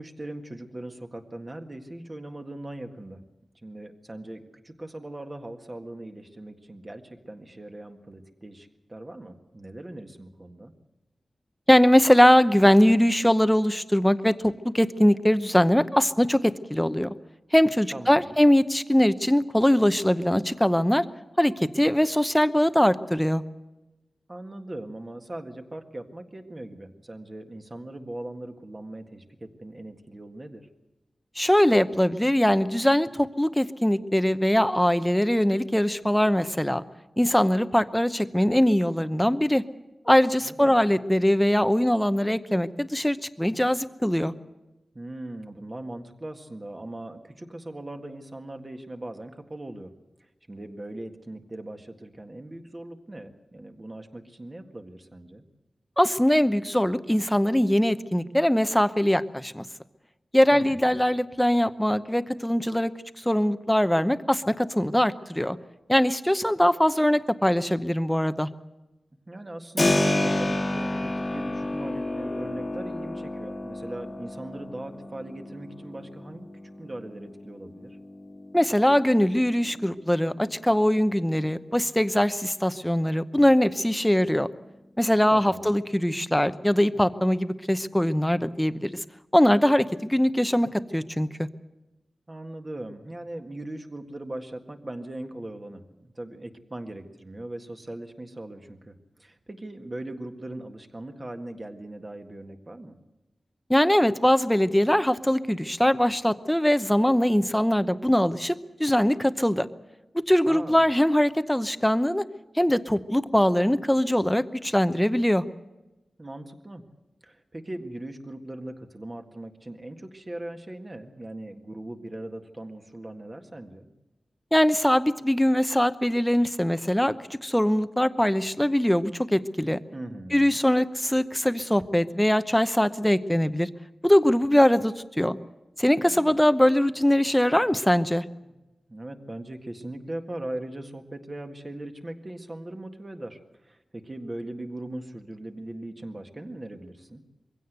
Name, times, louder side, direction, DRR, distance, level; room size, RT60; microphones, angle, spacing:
voice 1, 0.0-3.2 3.6-10.7 17.9-18.4 24.3-30.7 40.4-40.8 44.9-49.9 50.5-55.4 60.5-61.0 69.3-76.4 76.8-78.0 85.3-85.7 92.3-98.9 99.2-102.9 110.4-110.8 116.2-116.8 117.2-123.9 129.9-130.6 136.1-136.4 138.4-138.5 138.9-147.2, right 1 dB, 30° right, 5 dB, 1.8 m, -39 dB
voice 2, 11.7-17.2 17.5-21.1 21.4-23.4 31.4-36.8 37.2-39.6 40.1-44.3 56.0-59.6 60.3-62.9 63.2-65.6 65.9-68.5 78.5-84.5 85.0-89.0 89.3-91.5 103.7-109.7 110.1-112.2 112.6-115.4 124.5-129.8 130.3-133.7 134.0-135.4 135.8-138.2, equal, 5° left, 12 dB, 0.8 m, -22 dB
Keyboard (musical), 69.8-80.4, left 1 dB, 25° left, 1.5 m, -31 dB
23.0 x 16.5 x 8.1 m, 1.0 s
wide cardioid pair, 90°, 0 cm